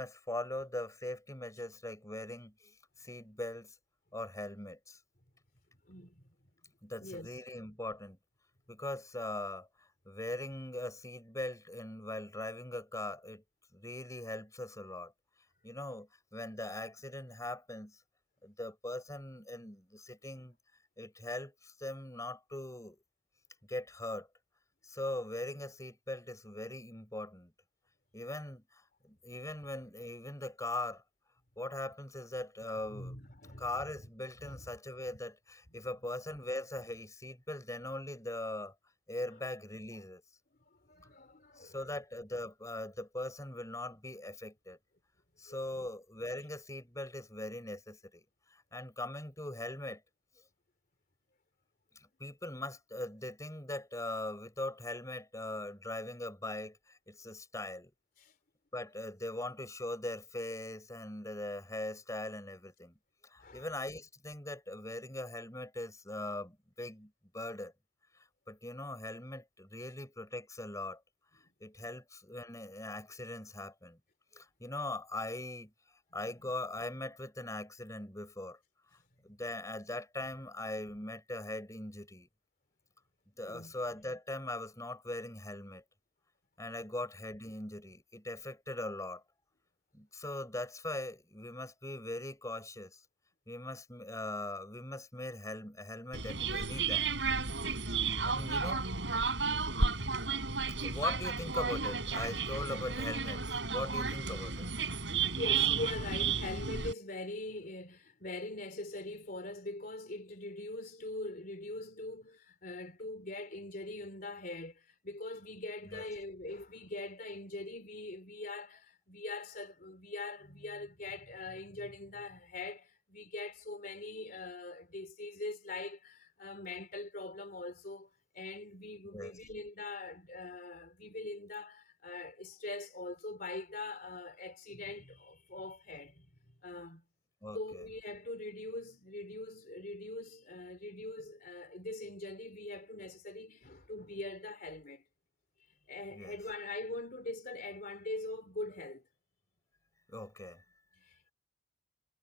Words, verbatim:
must follow the safety measures like wearing seat belts or helmets. That's Yes. really important because uh, wearing a seat belt in while driving a car, it really helps us a lot. You know, when the accident happens, the person in sitting, it helps them not to get hurt. So wearing a seat belt is very important. Even even when even the car, what happens is that uh, car is built in such a way that if a person wears a he- seat belt, then only the airbag releases, so that the uh, the person will not be affected. So wearing a seat belt is very necessary. And coming to helmet, people must uh, they think that uh, without helmet uh, driving a bike, it's a style, but uh, they want to show their face and the hairstyle and everything. Even I used to think that wearing a helmet is a big burden, but you know, helmet really protects a lot. It helps when uh, accidents happen. You know, i i got I met with an accident before. The, at that time I met a head injury. The, so at that time I was not wearing helmet and I got head injury. It affected a lot. So that's why we must be very cautious. We must uh, we must wear hel- a helmet at You are any seated time. in row sixteen And Alpha you know, or Bravo on Portland Flight what do you think two five five four. about Have it? a I jacket and told some about food items helmets. left on What do you board. think about it? Yes, you are right. Helmet is very, uh, very necessary for us because it reduce to reduce to uh, to get injury on the head. Because we get the Yes. if we get the injury, we we are we are sur- we are we are get uh, injured in the head. We get so many uh, diseases like uh, mental problem also, and we we will Yes. in the uh, we will in the uh, stress also by the uh, accident of, of head. Uh, so Okay. we have to reduce reduce reduce uh, reduce uh, this injury. We have to necessary to wear the helmet. A- Yes. advan- I want to discuss advantage of good health. Okay.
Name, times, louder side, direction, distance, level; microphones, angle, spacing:
voice 1, 0.0-3.7 4.1-5.0 6.8-8.2 8.7-13.4 13.7-15.1 15.6-18.0 18.4-20.6 21.0-23.0 23.7-24.3 24.8-27.5 28.1-31.0 31.6-33.2 33.6-38.7 39.1-40.2 41.6-44.8 45.4-50.0 51.9-57.9 58.7-63.0 63.2-67.7 68.2-71.0 71.6-74.0 74.3-75.7 76.1-78.6 79.2-82.3 83.4-85.8 86.6-89.2 89.9-93.0 93.5-97.2 98.2-98.9 100.8-104.7 115.8-116.1 129.1-129.3 137.4-137.8 146.1-146.4 150.1-150.6, left 1 dB, 20° left, 7.2 m, -41 dB
voice 2, 5.9-6.2 7.0-7.4 32.9-33.9 34.4-34.6 40.7-41.8 45.5-45.9 46.4-46.5 58.2-58.3 63.4-63.7 83.5-83.7 97.8-97.9 105.3-136.3 136.6-137.0 137.5-145.0 145.9-149.0 151.0-151.3, left 2 dB, 50° left, 3.6 m, -43 dB
sound 1, 96.1-106.9, right 5 dB, 85° right, 7.2 m, -33 dB
head